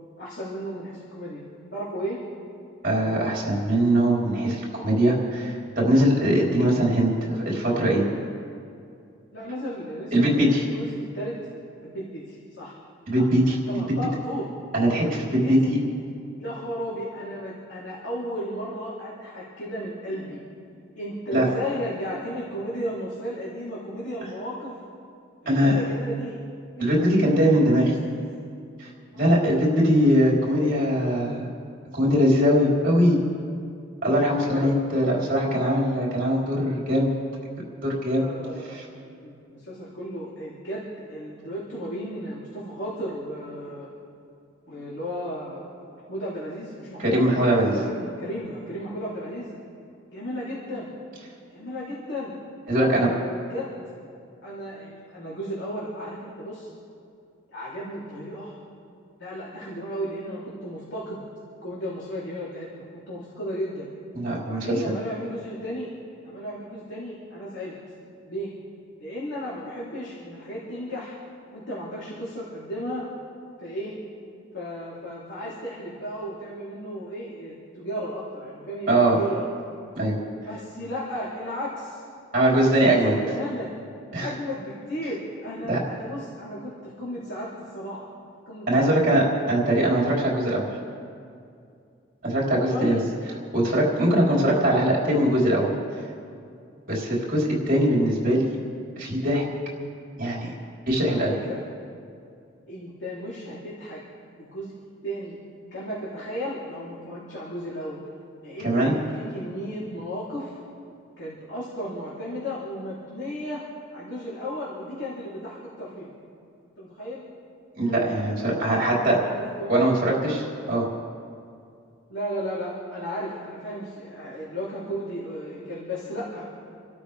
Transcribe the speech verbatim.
أحسن منه من حيث الكوميديا، تعرفوا إيه؟ آآ أحسن منّه من حيث الكوميديا، طَب نزل آآ ادّيني مثلًا hint الف الفترة إيه؟ لأ نزل نزل البيت بيتي. الجزء التالت البيت بيتي صح، البيت صح، بيتي، أنت البيت بيتي، نطقته، أنا ضحكت في البيت يا بيتي. سيدي يا خرابي! أنا ما أنا أول مرّة أضحك كده من قلبي، أنت لأ. إزاي رجّعت لي الكوميديا المصرية القديمة، كوميديا المواقف أنا بالطريقة الجميلة دي، البيت بيتي كان تايه من دماغي. مستفز لا، لأ، آه، البيت بيتي كوميديا كوميديا لذيذة أوي، أوي. الله يرحمه سمير عيد، لأ بصراحة كان عامل كان عامل دور جامد، دور جامد. لا لا لا المسلسل كله آه، بجد الدويتو ما بين مصطفى خاطر و... واللي هو محمود عبد العزيز، مش محمود كريم عبد محمود عبد العزيز العزيز. آه، كريم كريم محمود عبد العزيز، جميلة جدا، جميلة جدا. عايز أقول لك أنا وبجد انا يعني انا الجزء الاول عارف انت بص عجبني بطريقة، لا لا دخل دماغي قوي، لان انا كنت مفتقد الكوميديا المصرية الجميلة بتاعتنا، كنت مفتقدها جدا. لأ بعدين مسلسل. لما قالوا يعملوا جزء تاني، لما قالوا يعملوا جزء تاني انا زعلت. ليه؟ لان انا ما بحبش ان الحاجات تنجح وانت ما عندكش قصه تقدمها، فايه ف... ف... فعايز تحلب بقى وتعمل منه ايه تجاره اكتر، يعني فاهم، يبقى آه، تجاري اكتر. أيوه. بس لا العكس، عمل جزء تاني أجمد. المسلسل تماما اجمد بكتير. انا لأ، انا بص انا كنت في قمه سعادتي الصراحه، قمه أنا عايز أقول لك سعادتي. أنا أنا تقريبًا أنا ما اتفرجتش على الجزء الأول، أنا اتفرجت على الجزء التاني والله بس، واتفرجت ممكن أكون اتفرجت على حلقتين من الجزء الأول، بس الجزء التاني بالنسبة لي فيه ضحك يعني يشرح على القلب. فكره انت مش هتضحك في الجزء الثاني كما تتخيل لو ما اتفرجتش على الجزء الاول، لان كمان كان في كمية مواقف كانت اصلا معتمدة ومبنية على الجزء الاول، ودي كانت اللي بتضحك اكتر فيهم. انت متخيل؟ لأ، يعني بصراحة حتى مواقف وأنا ما كوميديا. اتفرجتش آه، لا لا لا لا انا عارف انا فاهم س- اللي هو كان كوميدي آه، كان بس لا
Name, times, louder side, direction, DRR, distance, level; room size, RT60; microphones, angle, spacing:
voice 1, 0.2-1.4 1.7-2.2 9.3-11.4 11.8-12.7 13.1-14.5 15.4-15.7 16.4-20.4 20.9-24.7 25.5-26.4 26.8-27.9 29.1-29.6 34.5-35.3 38.1-38.8 39.2-43.9 44.7-49.5 50.1-50.9 51.5-52.4 52.7-53.8 54.4-56.7 57.5-58.5 59.2-61.2 61.6-63.9 64.5-65.9 66.2-67.7 68.3-68.5 69.0-71.2 71.5-73.0 73.6-74.0 74.5-79.5 80.4-82.0 82.4-83.8 84.2-88.0 88.5-88.9 89.8-89.9 92.5-93.0 94.3-94.9 101.1-101.6 102.7-104.0 104.4-104.7 105.0-105.4 105.7-108.0 108.4-110.6 111.2-113.6 113.9-116.1 116.8-117.2 118.1-118.3 118.5-118.8 119.1-119.9 122.1-126.5, equal, 65° left, -8 dB, 3.5 m, -34 dB
voice 2, 2.8-8.0 10.1-10.6 13.1-13.6 14.7-15.8 21.3-21.5 25.5-25.8 26.8-27.9 28.8-28.9 29.2-31.5 31.9-33.2 34.0-37.1 37.8-38.3 38.7-38.8 47.0-47.8 52.7-53.1 64.1-64.9 78.9-79.2 80.0-80.2 82.3-83.1 84.1-84.3 85.7-85.8 88.7-90.7 92.2-93.0 93.5-95.7 96.9-98.6 99.0-99.4 100.2-100.5 100.9-101.3 108.6-108.9 117.8-119.2 119.7-120.8, right 1 dB, 45° right, -4 dB, 3.8 m, -21 dB
30.0 x 13.0 x 3.5 m, 2.4 s
head